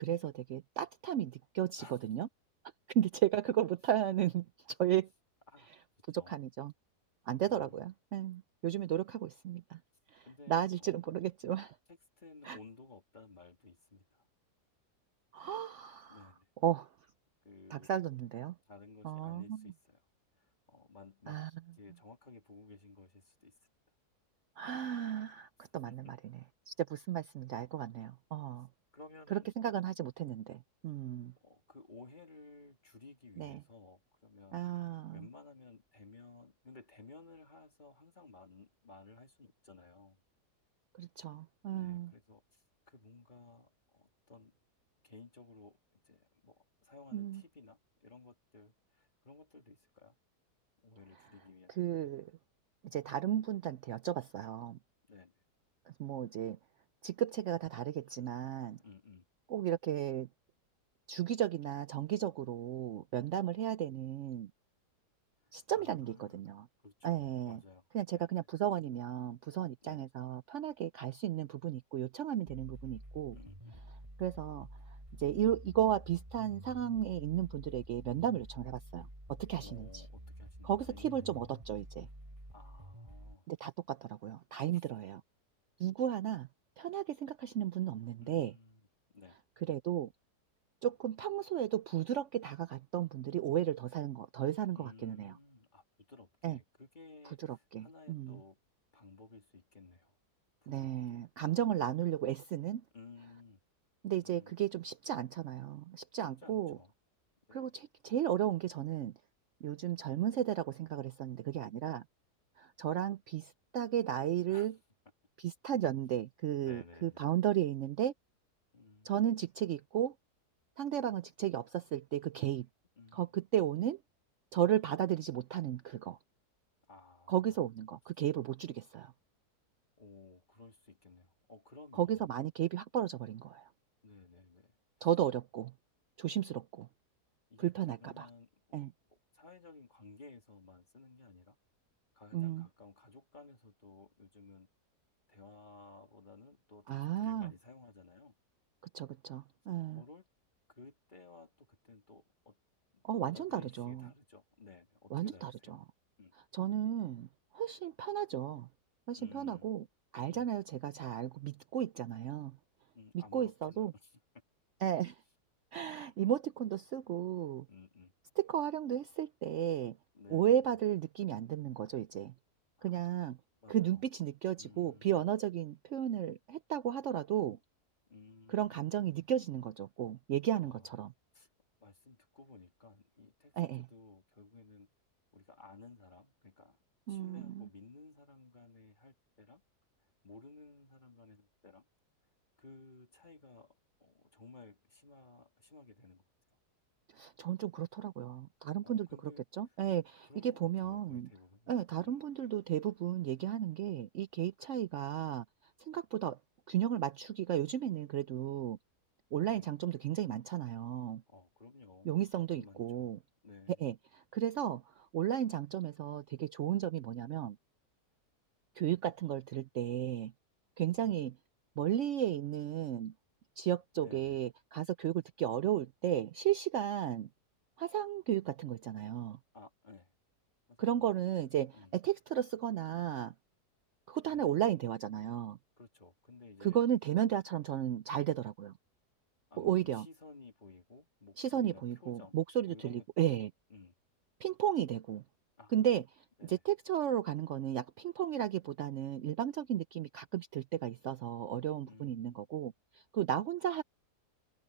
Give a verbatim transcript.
그래서 되게 따뜻함이 느껴지거든요. 근데 제가 그걸 못하는 저의 아 그쵸. 부족함이죠. 안 되더라고요. 예. 요즘에 노력하고 있습니다. 근데 나아질지는 뭐 모르겠지만. 텍스트는 온도가 없다는 말도 있습니다. 네네. 어 그 닭살 돋는데요. 다른 것이 어. 아닐 수 있어요. 어 맞 맞 아. 그 정확하게 보고 계신 것일 수도 있습니다. 그것도 맞는 말이네. 진짜 무슨 말씀인지 알 것 같네요. 어. 그렇게 그러면은 생각은 하지 못했는데. 음. 어 그 오해를 줄이기 네. 위해서 그러면 아. 웬만하면 대면 근데 대면을 해서 항상 만 말을 할 수는 없잖아요. 그렇죠. 네. 음. 그래서 그 뭔가 어떤 개인적으로 이제 뭐 사용하는 음. 팁이나 이런 것들 그런 것들도 있을까요? 오해를 줄이기 위한. 그 이제 다른 분들한테 여쭤봤어요. 네네. 그래서 뭐 이제 직급 체계가 다 다르겠지만 음음. 꼭 이렇게 주기적이나 정기적으로 면담을 해야 되는 시점이라는 게 아 있거든요. 그렇죠. 예예. 맞아요. 그냥 제가 그냥 부서원이면 부서원 네. 입장에서 편하게 갈 수 있는 부분이 있고 요청하면 되는 부분이 있고 음음. 그래서 이제 이 이거와 비슷한 상황에 있는 분들에게 면담을 요청을 해 봤어요, 어떻게 어 하시는지. 어떻게 거기서 하시는지. 팁을 좀 얻었죠 이제. 아. 근데 다 똑같더라고요. 다 힘들어해요. 누구 하나 편하게 생각하시는 분은 없는데 음 네. 그래도 쪼끔 평소에도 부드럽게 다가갔던 분들이 오해를 더 사는 거 덜 사는 것 같기는 해요. 음. 아 예. 부드럽게. 그게 부드럽게. 하나의 음. 또 방법일 수 있겠네요, 부드럽게. 네. 감정을 나누려고 애쓰는? 음. 근데 이제 음. 그게 좀 쉽지 않잖아요. 쉽지 쉽지 않고 않죠. 네. 그리고 제 제일 어려운 게 저는 요즘 젊은 세대라고 생각을 했었는데 그게 아니라 저랑 비슷하게 나이를 비슷한 연대 그 그 네네네. 바운더리에 있는데 음. 저는 직책이 있고 상대방은 직책이 없었을 때 그 개입. 거 음. 그때 오는 저를 받아들이지 못하는 그거. 거기서 아. 오는 거. 그 개입을 못 줄이겠어요. 오 그럴 수 있겠네요. 어 거기서 그러면 많이 개입이 확 벌어져 버린 거예요. 네네네. 저도 어렵고 조심스럽고 이게 불편할까 봐. 그러면은 예. 뭐 사회적인 관계에서만 쓰는 게 아니라 가장 음. 가까운 가족 간에서도 요즘은 대화보다는 또 텍스트를 아. 많이 사용하잖아요. 그쵸, 그쵸. 예. 고럴 그때와 또 그때는 또 어 어 완전 어떤 방식이 다르죠. 다르죠? 네네. 어떻게 완전 다르세요? 다르죠. 음. 저는 훨씬 편하죠. 훨씬 음. 편하고 음. 알잖아요. 제가 잘 알고 믿고 있잖아요. 음 믿고 아무렇게나. 있어도 예. 이모티콘도 쓰고 음음. 스티커 활용도 했을 때 네네. 오해받을 느낌이 안 드는 거죠 이제. 아 그냥 그 맞아요. 눈빛이 느껴지고 음. 비언어적인 표현을 했다고 하더라도 그런 음. 감정이 느껴지는 거죠 꼭 얘기하는 아 것처럼. 말씀 듣고 보니까 이 예예. 텍스트도 결국에는 우리가 아는 사람 그러니까 신뢰하고 음. 믿는 사람 간에 할 때랑 모르는 사람 간에 할 때랑 그 차이가 어 정말 심하 심하게 되는 것 같아요. 저는 좀 그렇더라고요. 다른 어 분들도 근데 그렇겠죠? 예. 그런 이게 것 같아요, 거의 보면 대부분. 예 다른 음. 분들도 대부분 얘기하는 게 이 개입 차이가 생각보다 균형을 맞추기가 요즘에는 그래도 온라인 네. 장점도 굉장히 많잖아요. 어 그럼요. 용이성도 엄청 많죠. 있고. 네. 예예. 그래서 온라인 장점에서 되게 좋은 점이 뭐냐면 교육 같은 걸 들을 때 음. 굉장히 멀리에 있는 지역 네네. 쪽에 가서 교육을 듣기 어려울 때 실시간 화상 교육 같은 거 있잖아요. 아 예. 그런 화상 거는 이제 음. 예 텍스트로 쓰거나 그것도 하나의 온라인 대화잖아요. 그렇죠. 근데 이제 그거는 대면 대화처럼 저는 잘 되더라고요. 오 아무래도 오히려. 시선이 보이고 시선이 목소리랑 보이고 표정 목소리도 뭐 이런 들리고 것들이 예. 음. 핑퐁이 되고. 아 근데 이제 네네. 텍스처로 가는 거는 약간 핑퐁이라기보다는 일방적인 느낌이 가끔씩 들 때가 있어서 어려운 부분이 있는 음. 거고 그리고 나 혼자 하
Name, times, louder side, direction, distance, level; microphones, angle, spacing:
voice 1, 0.0-2.3 2.9-5.1 6.1-6.7 7.3-9.8 10.1-11.8 12.4-12.6 15.3-16.2 16.6-16.9 17.7-18.5 19.0-19.7 21.3-21.5 24.6-26.2 26.7-28.7 29.3-31.3 33.4-33.6 34.5-35.2 41.0-42.1 47.1-47.4 51.8-52.3 52.8-54.8 56.0-56.6 57.0-58.8 59.5-60.3 61.1-64.5 65.5-66.7 67.0-67.6 67.9-73.4 74.2-74.7 75.2-79.1 79.4-80.0 80.6-82.1 83.5-85.2 85.8-86.5 86.8-88.5 89.7-90.1 90.8-95.3 96.4-96.6 97.4-98.4 100.7-102.8 104.0-106.8 107.5-109.1 109.6-112.0 112.6-114.7 115.4-118.1 119.0-120.1 120.8-122.7 123.1-124.0 124.5-126.2 127.3-129.1 132.0-133.7 135.0-135.7 136.2-136.9 137.6-138.3 138.7-138.9 142.3-142.7 146.9-147.5 148.9-150.0 153.0-154.1 155.1-155.5 156.5-157.3 157.5-158.7 159.1-159.8 160.1-162.6 163.1-163.9 164.8-165.2 165.7-167.7 168.4-170.0 170.3-172.3 172.8-173.4 173.7-177.6 178.5-181.1 183.6-183.9 187.1-187.7 197.1-201.3 201.7-205.4 205.8-206.4 206.7-208.8 209.3-211.2 212.0-213.2 213.8-217.6 218.8-220.3 220.8-221.3 221.8-223.1 223.6-227.3 227.8-229.4 230.8-233.3 234.1-235.6 236.6-238.7 239.6-240.1 241.4-243.5 244.4-245.2 245.7-246.0 246.4-253.8, right 11 dB, 75° right, 0.7 m, -34 dB
voice 2, 7.4-7.9 10.3-11.0 11.9-14.3 16.1-16.5 17.4-17.9 18.7-20.0 20.4-21.4 21.7-23.6 25.8-26.1 28.9-29.5 31.4-34.6 35.1-40.2 41.7-44.5 45.0-50.2 50.8-51.7 52.0-52.1 55.1-55.3 58.8-59.2 65.4-66.6 66.8-68.3 69.8-70.0 73.3-73.9 79.6-81.3 82.5-83.5 84.7-84.8 88.2-88.8 89.1-89.4 94.7-98.6 98.9-100.1 100.6-102.0 102.9-103.6 104.2-104.5 106.4-106.9 107.5-107.7 114.5-114.7 116.6-117.2 118.7-119.1 123.0-123.4 126.9-127.6 130.0-132.3 134.0-135.1 137.5-137.7 138.0-138.8 139.1-141.6 142.1-144.7 145.3-148.4 149.9-150.2 150.7-152.6 152.9-155.8 156.2-156.3 159.2-159.7 160.3-160.5 162.9-164.1 167.7-168.1 170.1-170.8 172.8-173.0 173.6-174.0 174.6-175.1 178.1-179.2 180.6-180.9 181.3-181.5 181.8-183.6 183.9-184.9 185.3-186.8 187.1-189.6 190.2-191.9 192.6-196.2 198.8-199.7 200.2-201.8 202.0-202.2 209.4-209.7 211.3-213.1 213.4-213.8 221.0-221.2 223.9-224.4 229.5-230.1 230.7-231.1 231.7-231.9 234.3-234.5 235.8-236.9 239.5-242.4 242.7-243.3 243.7-243.9 245.6-245.8 246.4-246.6 251.9-252.5, left 3 dB, 30° left, 2.8 m, -56 dB
sound 1, 72.5-83.4, right 1 dB, 20° right, 6.8 m, -50 dB
omnidirectional pair, 1.8 m